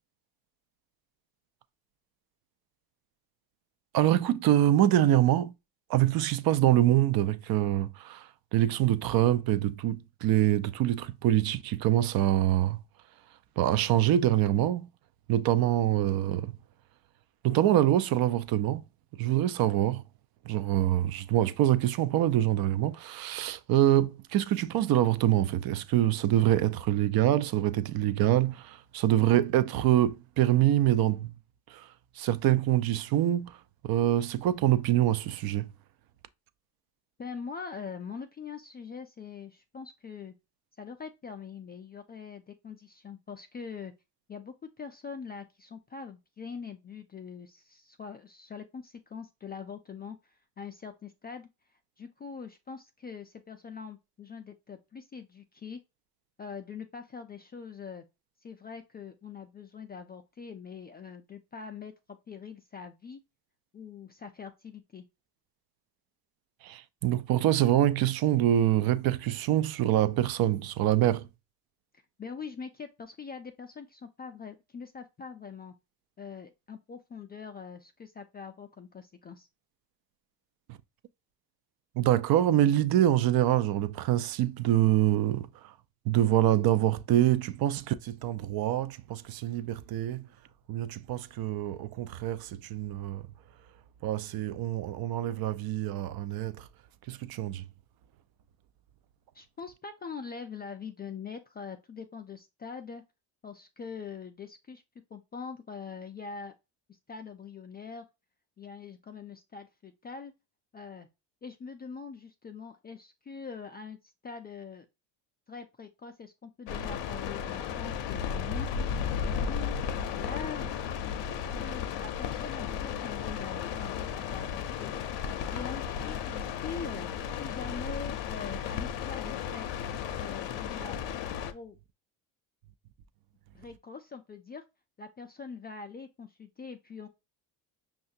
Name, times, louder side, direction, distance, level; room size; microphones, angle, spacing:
voice 1, 3.9-5.5 5.9-12.8 13.3-14.9 15.3-16.6 17.4-18.9 19.1-20.0 20.4-31.3 31.7-35.7 66.6-71.3 80.7-80.8 81.9-85.8 86.0-90.3 90.7-93.3 94.0-96.7 97.1-97.7, right 12 dB, 50° right, 0.5 m, -25 dB
voice 2, 37.2-40.3 40.8-43.9 44.3-51.5 52.0-55.8 56.4-58.0 58.4-61.9 62.3-63.2 63.7-65.0 72.2-75.7 76.2-79.5 99.3-103.0 103.4-104.8 105.1-106.5 107.1-108.0 108.6-110.3 110.7-111.1 111.4-114.0 114.2-114.9 115.5-118.7 119.2-119.8 120.1-124.9 125.2-129.7 130.1-131.0 131.5-131.8 133.5-134.6 135.0-137.1, left 5 dB, 25° left, 0.3 m, -43 dB
sound 1, 116.7-131.5, left 7 dB, 60° left, 0.6 m, -34 dB
5.5 x 2.4 x 2.6 m
supercardioid pair, 75°, 48 cm